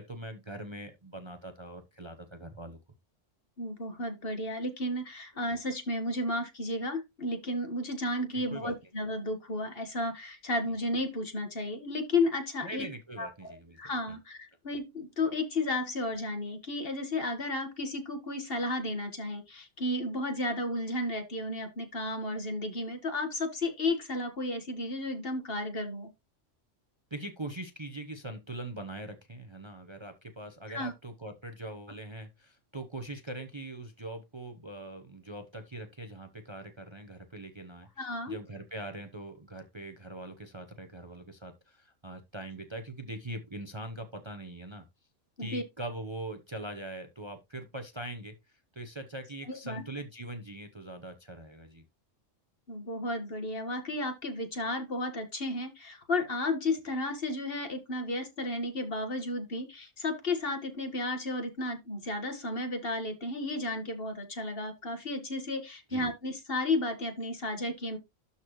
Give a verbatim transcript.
तो मैं घर में बनाता था और खिलाता था घरवालों को। बहुत बढ़िया, लेकिन अ, सच में मुझे माफ़ कीजिएगा, लेकिन मुझे जान के जी, ये कोई बहुत बात ही नहीं। ज़्यादा दुःख हुआ, ऐसा शायद मुझे नहीं पूछना चाहिए। लेकिन अच्छा नहीं, नहीं, एक नहीं, कोई बात नहीं। जी, जी, बिल्कुल। हाँ, हुँ। वही तो एक चीज़ आपसे और जानिए कि अ, जैसे अगर आप किसी को कोई सलाह देना चाहें कि बहुत ज़्यादा उलझन रहती है उन्हें अपने काम और ज़िंदगी में, तो आप सबसे एक सलाह कोई ऐसी दीजिए जो एकदम कारगर हो? देखिए, कोशिश कीजिए कि संतुलन बनाए रखें, है ना? अगर आपके पास अगर हाँ, आप तो कॉर्पोरेट जॉब वाले हैं, तो कोशिश करें कि उस जॉब को अ, जॉब तक ही रखें जहाँ पे कार्य कर रहे हैं, घर पे लेके ना आएँ। हाँ, जब घर पे आ रहे हैं, तो घर पे घरवालों के साथ रहें, घरवालों के साथ अ, टाइम बिताएँ क्योंकि देखिए, इंसान का पता नहीं है ना, बि कि कब वो चला जाए, तो आप फिर पछताएँगे। तो इससे अच्छा है कि एक सही बात है। संतुलित जीवन जिएँ, तो ज़्यादा अच्छा रहेगा। जी। बहुत बढ़िया, वाक़ई आपके विचार बहुत अच्छे हैं और आप जिस तरह से जो है इतना व्यस्त रहने के बावजूद भी सबके साथ इतने प्यार से और इतना ज़्यादा समय बिता लेते हैं, ये जान के बहुत अच्छा लगा। आप काफ़ी अच्छे से यहाँ जी। अपनी सारी बातें अपनी साझा की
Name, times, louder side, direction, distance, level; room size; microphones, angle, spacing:
voice 1, 0.0-2.8 8.3-8.7 12.6-13.8 27.1-37.9 38.3-44.8 45.4-48.3 48.7-51.8 65.9-66.1, right 1 dB, 25° right, 0.9 m, -42 dB
voice 2, 3.6-12.9 13.2-26.1 30.7-30.9 38.0-38.4 45.4-45.6 49.5-49.8 52.7-68.0, left 2 dB, 50° left, 1.8 m, -33 dB
12.5 x 4.2 x 3.1 m
omnidirectional pair, 1.3 m